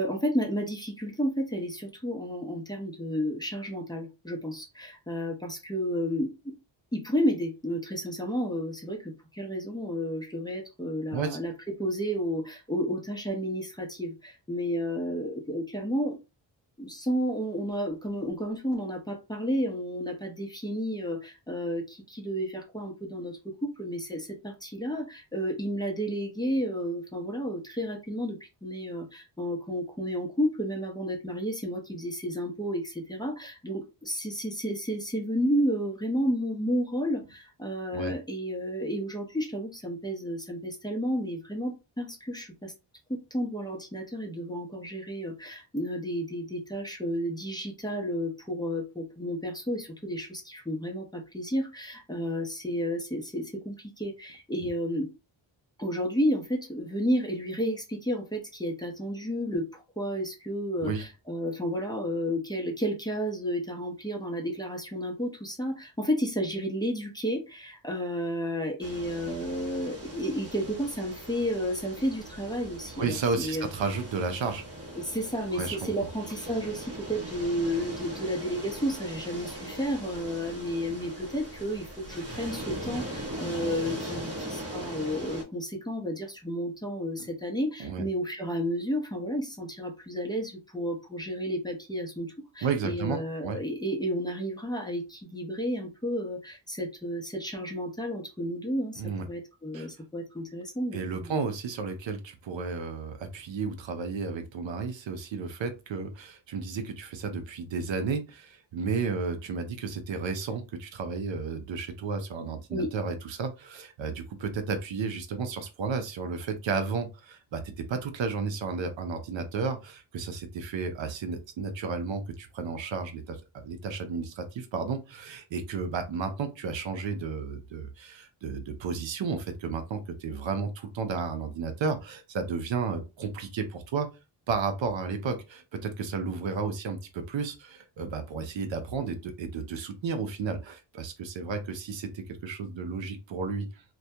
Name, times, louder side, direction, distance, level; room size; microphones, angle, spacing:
voice 1, 0.0-6.5 6.9-11.5 11.8-16.2 16.8-42.7 43.1-55.1 55.8-73.7 75.0-99.0 99.3-101.4 112.7-112.9, equal, 10° left, 0.6 m, -32 dB
sound 1, 68.8-85.4, right 1 dB, 30° right, 0.9 m, -40 dB
voice 2, 73.0-74.6 75.5-75.8 87.8-88.0 92.6-93.6 99.0-99.3 99.7-99.9 100.9-134.1 134.5-143.8, right 5 dB, 70° right, 0.6 m, -33 dB
2.2 x 2.1 x 2.7 m
cardioid pair, 70°, 47 cm